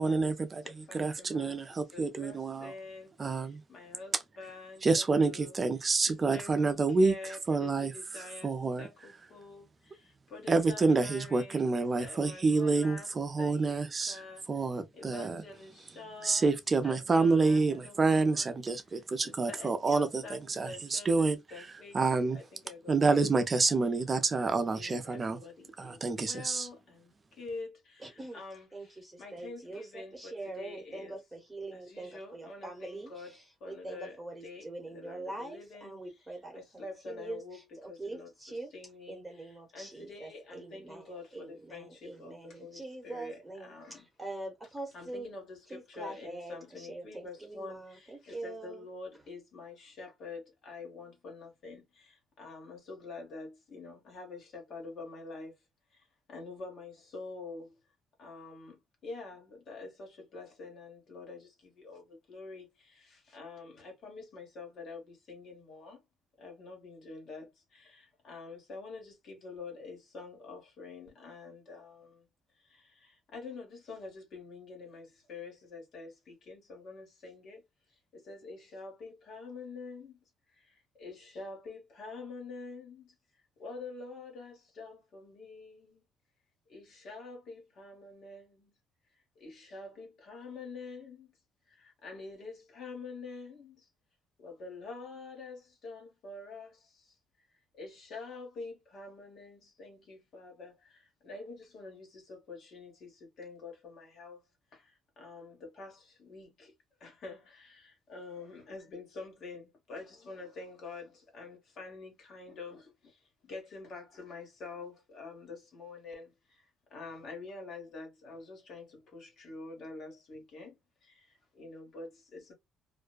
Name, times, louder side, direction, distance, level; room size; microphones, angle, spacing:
voice 1, 0.0-2.7 3.2-3.6 4.1-4.2 4.8-8.9 10.5-15.4 16.2-21.7 21.9-22.4 22.9-25.4 25.8-26.7, right 3 dB, 30° right, 0.6 m, -28 dB
voice 2, 0.6-1.6 1.9-5.6 6.1-13.1 13.4-14.4 14.9-16.6 16.8-18.5 19.2-23.3 24.1-31.2 31.7-37.6 37.9-44.1 44.9-55.5 55.9-57.8 58.2-66.0 66.4-72.3 72.6-77.6 77.9-80.2 80.6-83.1 83.6-86.0 86.7-88.8 89.3-91.3 91.7-93.9 94.4-97.2 97.7-104.4 104.7-106.7 107.0-116.6 116.9-120.8 121.0-122.5, left 3 dB, 60° left, 1.5 m, -47 dB
voice 3, 28.0-28.4 28.7-38.7 39.1-45.3 45.7-48.9, right 2 dB, 15° right, 1.1 m, -44 dB
2.5 x 2.2 x 2.2 m
cardioid pair, 105°, 0 cm